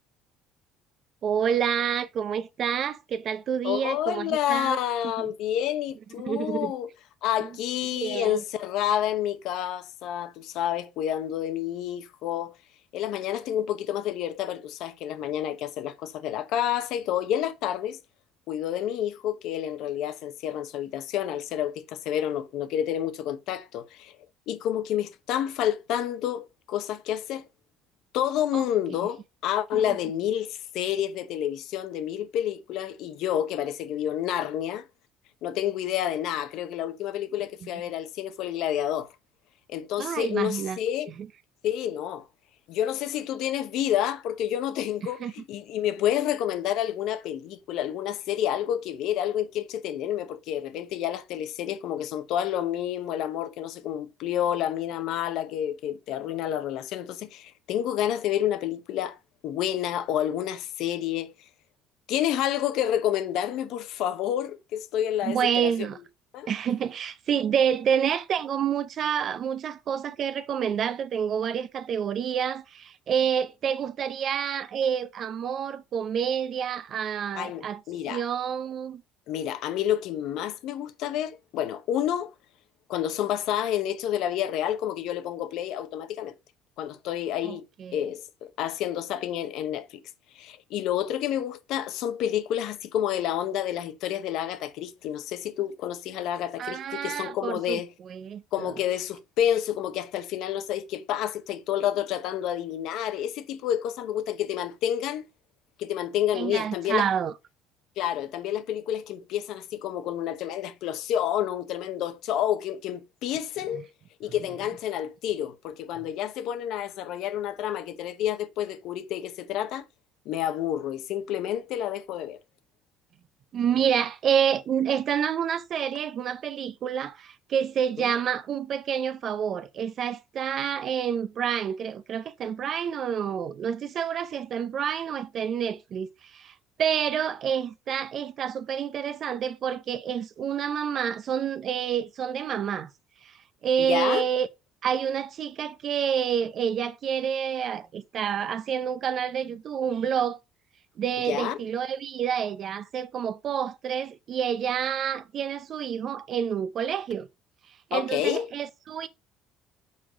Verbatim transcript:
Hola, ¿cómo estás? ¿Qué tal tu día? ¿Cómo has estado? Hola, bien, ¿y tú? Aquí Bien. encerrada en mi casa, tú sabes, cuidando de mi hijo. En las mañanas tengo un poquito más de libertad, pero tú sabes que en las mañanas hay que hacer las cosas de la casa y todo. Y en las tardes cuido de mi hijo, que él en realidad se encierra en su habitación. Al ser autista severo no, no quiere tener mucho contacto. Y como que me están faltando cosas que hacer. Todo Ok. mundo habla de mil series de televisión, de mil películas, y yo, que parece que vivo en Narnia, no tengo idea de nada. Creo que la última película que fui a ver al cine fue El Gladiador. Ah, Entonces, no imagínate. sé, sí, no. Yo no sé si tú tienes vida, porque yo no tengo, y, y me puedes recomendar alguna película, alguna serie, algo que ver, algo en que entretenerme, porque de repente ya las teleseries como que son todas lo mismo, el amor que no se cumplió, la mina mala que, que te arruina la relación. Entonces, tengo ganas de ver una película buena o alguna serie. ¿Tienes algo que recomendarme, por favor? Que estoy en la Bueno, desesperación. sí, de tener tengo mucha- muchas cosas que recomendarte, tengo varias categorías. Eh, ¿te gustaría eh, amor, comedia, a- Ay, mira, acción? Mira, a mí lo que más me gusta ver, bueno, uno, cuando son basadas en hechos de la vida real, como que yo le pongo play automáticamente, cuando estoy ahí Ok. es, haciendo zapping en, en Netflix. Y lo otro que me gusta son películas así como de la onda de las historias de la Agatha Christie. No sé si tú conocís a la Agatha Christie, que son Ah, por como de, como supuesto. que de suspenso, como que hasta el final no sabéis qué pasa, y estáis todo el rato tratando de adivinar. Ese tipo de cosas me gustan, que te mantengan, que te mantengan unidas. También las Enganchado. Claro, también las películas que empiezan así como con una tremenda explosión o un tremendo show, que, que empiecen y que te enganchen al tiro, porque cuando ya se ponen a desarrollar una trama que tres días después descubriste de qué se trata, me aburro y simplemente la dejo de ver. Mira, eh, esta no es una serie, es una película que se ¿Mm? llama Un Pequeño Favor. Esa está en Prime, creo, creo que está en Prime, o no, no estoy segura si está en Prime o está en Netflix, pero esta está súper interesante porque es una mamá, son, eh, son de mamás. ¿Ya? Eh, hay una chica que ella quiere, está haciendo un canal de YouTube, un blog de, de ¿Ya? estilo de vida, ella hace como postres y ella tiene su hijo en un colegio. Ok. Entonces, es su hijo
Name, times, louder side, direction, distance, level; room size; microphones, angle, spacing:
voice 1, 1.2-4.8 6.2-6.7 7.4-7.5 7.9-8.4 28.5-28.6 37.6-37.7 40.0-40.8 45.2-45.3 65.2-66.0 66.5-77.8 78.1-79.0 87.4-88.1 96.6-97.8 98.1-98.7 106.3-107.3 113.7-113.8 123.5-142.9 143.2-143.4 143.6-144.5 144.8-150.4 151.0-157.3 157.9-159.1, right 8 dB, 45° right, 0.5 m, -28 dB
voice 2, 3.6-6.9 7.2-12.5 12.9-18.0 18.5-24.1 24.5-27.5 28.1-34.8 35.4-39.1 39.7-41.1 41.6-42.3 42.7-59.2 59.4-61.3 62.1-65.7 66.3-66.5 77.4-78.2 79.3-82.3 82.9-86.3 86.8-87.6 87.9-90.0 90.3-97.9 98.5-105.2 105.8-107.1 108.0-113.9 114.2-119.8 120.2-122.4 143.8-144.2 151.3-151.6 157.9-158.5, left 11 dB, 65° left, 0.9 m, -29 dB
5.7 x 4.7 x 5.0 m
cardioid pair, 135°, 0 cm